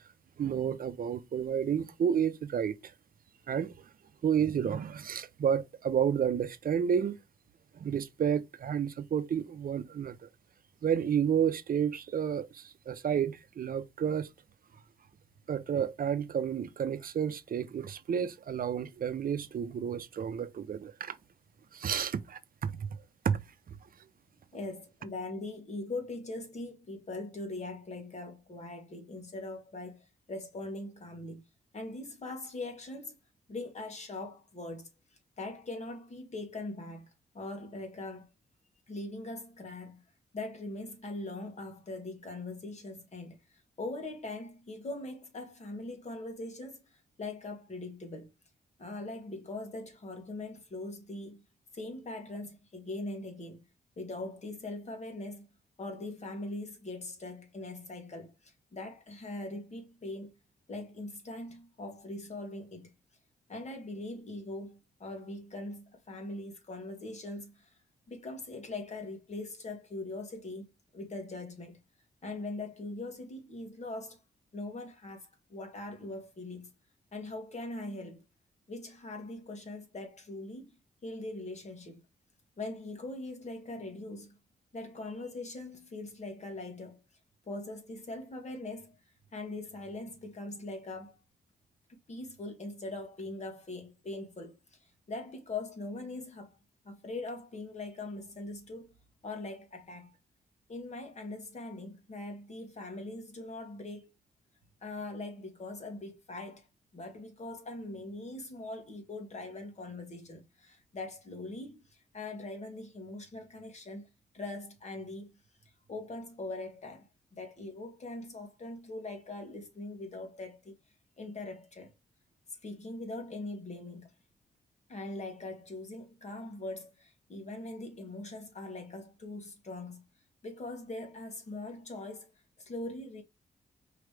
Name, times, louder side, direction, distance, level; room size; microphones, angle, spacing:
voice 1, 0.4-2.9 3.5-3.9 4.2-7.2 7.7-10.2 10.8-14.3 15.5-21.2 21.7-22.9 23.2-23.4 23.7-23.8, right 8 dB, 60° right, 0.7 m, -31 dB
voice 2, 24.5-31.4 31.7-33.2 33.5-34.9 35.4-38.3 38.9-40.0 40.3-48.3 48.8-51.4 51.7-53.6 54.0-55.5 55.8-60.3 60.7-62.9 63.5-67.8 68.1-71.8 72.2-74.2 74.5-76.7 77.1-78.2 78.7-80.7 81.0-82.0 82.6-84.4 84.7-87.0 87.4-89.0 89.3-91.2 91.9-96.6 96.8-98.9 99.2-100.2 100.7-104.1 104.8-106.7 106.9-114.1 114.3-115.3 115.9-117.1 117.3-120.8 121.2-121.9 122.6-124.1 124.9-130.0 130.4-132.3 132.6-133.2, left 2 dB, 40° left, 2.0 m, -41 dB
4.8 x 3.2 x 3.3 m
cardioid pair, 85°, 17 cm